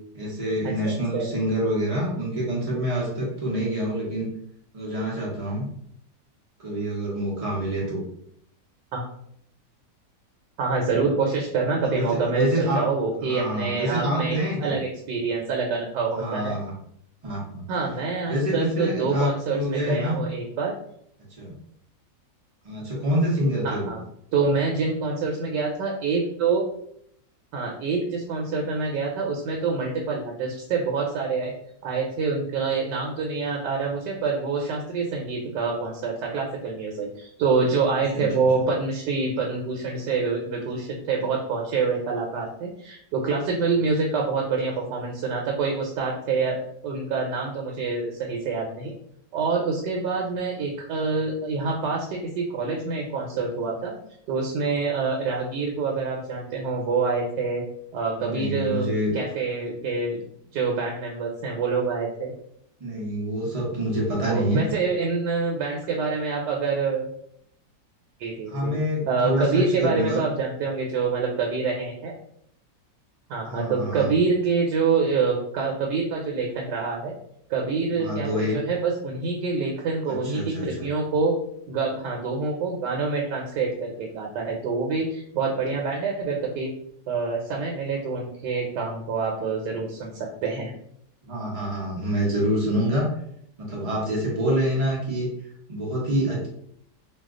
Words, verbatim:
ऐसे अच्छा नेशनल अच्छा। सिंगर वगैरह, उनके कंसर्ट में आज तक तो नहीं गया हूँ, लेकिन मतलब जाना चाहता हूँ कभी अगर मौका मिले तो। हाँ हाँ हाँ, जरूर कोशिश करना, कभी वैसे मौका मिले वैसे तो आप, जाओ, वो भी हाँ अपने वैसे आप में आप एक गए हैं क्या? अलग एक्सपीरियंस, अलग अनुभव होता है। हाँ हाँ हाँ। हाँ, मैं आज वैसे तक जैसे दो आप कॉन्सर्ट्स में गए गया ना। हूँ, एक बार। अच्छा अच्छा, कौन से सिंगर थे हाँ वो? हाँ, तो मैं जिन कॉन्सर्ट्स में गया था, एक तो, हाँ, एक जिस कॉन्सर्ट में मैं गया था उसमें तो मल्टीपल आर्टिस्ट थे, बहुत सारे आए आए थे। उनका नाम तो नहीं याद आ रहा मुझे, पर वो शास्त्रीय संगीत का कॉन्सर्ट था, क्लासिकल म्यूजिक। तो जो आए अच्छा थे अच्छा वो अच्छा। पद्मश्री पद्म भूषण से वि- विभूषित थे, बहुत पहुंचे हुए कलाकार थे। तो क्लासिकल म्यूजिक का बहुत बढ़िया परफॉर्मेंस सुना था, कोई उस्ताद थे, उनका नाम तो मुझे सही से याद नहीं। और उसके बाद मैं एक अ, यहाँ पास के किसी कॉलेज में एक कॉन्सर्ट हुआ था। तो उसमें अ, राहगीर को अगर आप जानते हो, वो आए थे। अ, नहीं कबीर नहीं मुझे, कैफे के जो बैंड मेंबर्स हैं वो लोग आए थे। नहीं वो सब तो मुझे पता तो नहीं है। वैसे इन बैंड्स के बारे में आप अगर, जी जी हाँ जी, मैं अ, थोड़ा कबीर सर्च के कर बारे में लूंगा। तो आप जानते होंगे, जो मतलब कबीर रहे हैं। हाँ हाँ, हाँ तो हाँ हाँ कबीर के जो अ, का, कबीर का जो लेखन रहा है, कबीर हाँ तो कैफे वही। जो है बस उन्हीं के लेखन को, अच्छा उन्हीं की अच्छा अच्छा। कृतियों को, गा, हाँ, दोहों को गानों में ट्रांसलेट करके गाता है। तो वो भी बहुत बढ़िया बैंड है, अगर कभी अ, समय मिले तो उनके काम को आप जरूर सुन सकते हैं। हाँ हाँ हाँ मैं जरूर सुनूंगा। मतलब आप जैसे बोल रहे हैं ना कि बहुत ही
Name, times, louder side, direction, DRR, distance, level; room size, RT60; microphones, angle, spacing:
voice 1, 0.1-4.3 4.7-5.7 6.6-8.0 11.8-12.8 13.2-14.8 16.1-16.7 17.2-17.6 18.3-20.2 21.4-21.5 22.6-23.9 38.1-38.3 58.2-59.2 62.8-64.6 68.5-70.2 73.5-74.1 77.9-78.6 80.1-80.9 91.2-93.1 93.6-95.3 95.7-96.5, equal, 60° right, -5 dB, 0.3 m, -26 dB
voice 2, 0.8-1.3 8.9-9.0 10.6-16.6 17.7-20.7 23.6-24.0 24.3-26.7 27.5-31.5 31.8-46.6 46.8-48.9 49.3-54.0 54.3-57.6 57.9-58.9 59.1-60.2 60.5-62.3 64.3-67.1 68.2-68.7 69.1-72.1 73.3-77.1 77.5-81.3 81.7-86.7 87.1-90.7, right 4 dB, 80° right, 0 dB, 1.2 m, -26 dB
2.8 x 2.3 x 3.6 m, 0.69 s
omnidirectional pair, 1.8 m